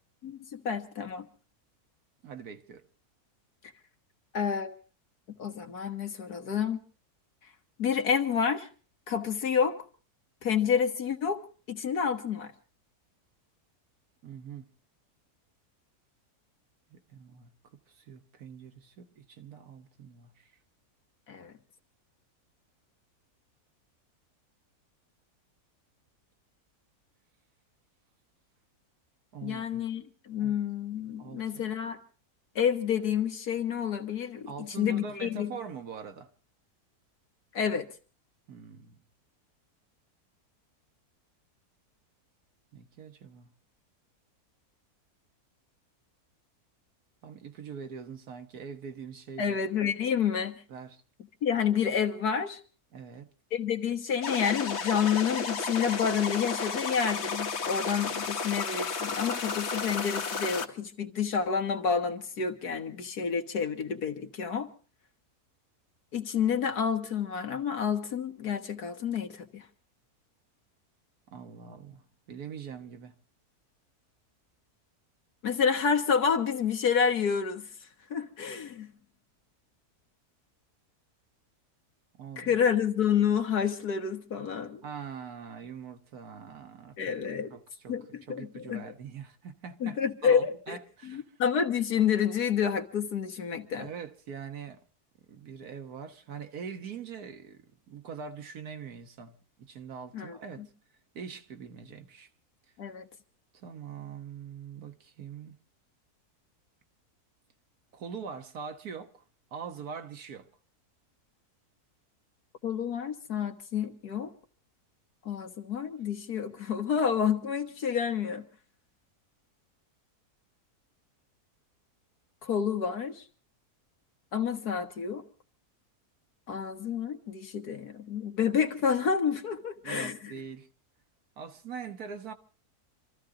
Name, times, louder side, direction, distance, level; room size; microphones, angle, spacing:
voice 1, 0.2-1.3 4.3-4.8 5.4-6.8 7.8-8.7 9.1-9.8 10.4-11.4 11.7-12.5 21.3-21.5 29.4-32.0 32.6-35.5 37.5-37.9 49.4-50.6 51.4-52.6 53.5-64.7 66.1-69.6 75.4-77.7 78.1-78.9 82.4-84.8 87.0-87.5 87.9-88.8 89.8-90.8 91.0-93.9 100.1-100.7 102.8-103.1 112.6-114.3 115.3-118.4 122.4-123.2 124.3-125.2 126.5-130.3, left 7 dB, 85° left, 2.0 m, -29 dB
voice 2, 2.2-2.8 14.2-14.7 16.9-17.5 17.9-20.5 29.3-29.8 30.4-30.6 31.2-31.7 34.5-36.3 38.5-39.0 42.7-43.5 47.2-49.6 50.7-51.0 52.9-53.3 71.3-73.1 82.2-82.5 84.8-87.2 87.5-88.0 88.3-91.2 93.8-94.8 95.3-99.3 99.7-100.7 101.2-102.3 103.5-105.6 107.9-109.2 109.5-110.5 129.8-130.7 131.4-132.3, right 6 dB, 75° right, 1.7 m, -43 dB
sound 1, 54.2-60.7, left 4 dB, 50° left, 1.2 m, -33 dB
26.5 x 14.0 x 3.8 m
omnidirectional pair, 1.6 m